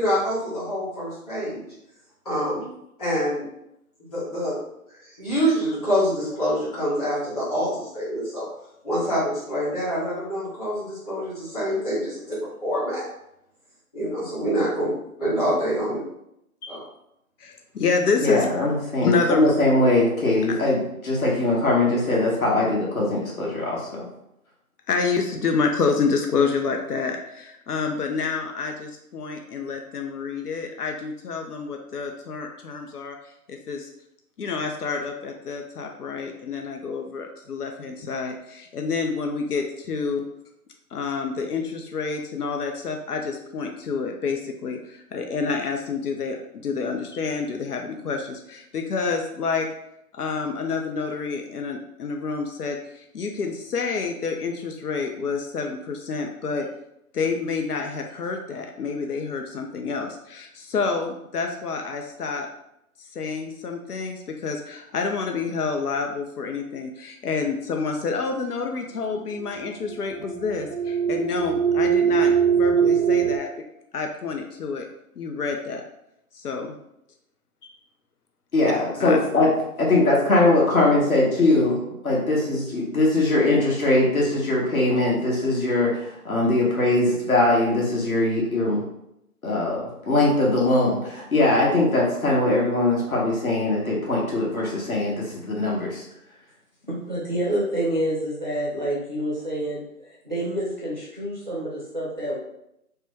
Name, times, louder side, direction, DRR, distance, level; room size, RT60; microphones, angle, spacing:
voice 1, 0.0-1.6 2.2-2.7 3.0-3.5 4.1-4.6 5.2-8.5 8.8-13.0 13.9-14.9 15.2-16.0 16.7-16.8, equal, 25° left, -11 dB, 1.4 m, -26 dB
voice 2, 17.4-18.5 19.0-19.5 24.9-33.9 34.4-40.2 40.9-49.7 50.1-56.7 57.1-62.5 63.0-73.5 73.9-74.9 75.2-75.8 76.3-76.8 77.6-77.7 79.0-79.2, left 5 dB, 85° left, 3 dB, 0.6 m, -28 dB
voice 3, 18.2-24.1 78.5-79.5 79.8-81.8 82.0-88.9 89.4-96.0, left 2 dB, 65° left, -4 dB, 1.4 m, -21 dB
sound 1, 69.4-73.4, right 7 dB, 80° right, 0.6 m, -22 dB
voice 4, 96.9-102.4, right 1 dB, 35° right, -6 dB, 0.5 m, -28 dB
3.1 x 2.2 x 3.2 m, 0.80 s
figure-of-eight pair, 165°, 45 cm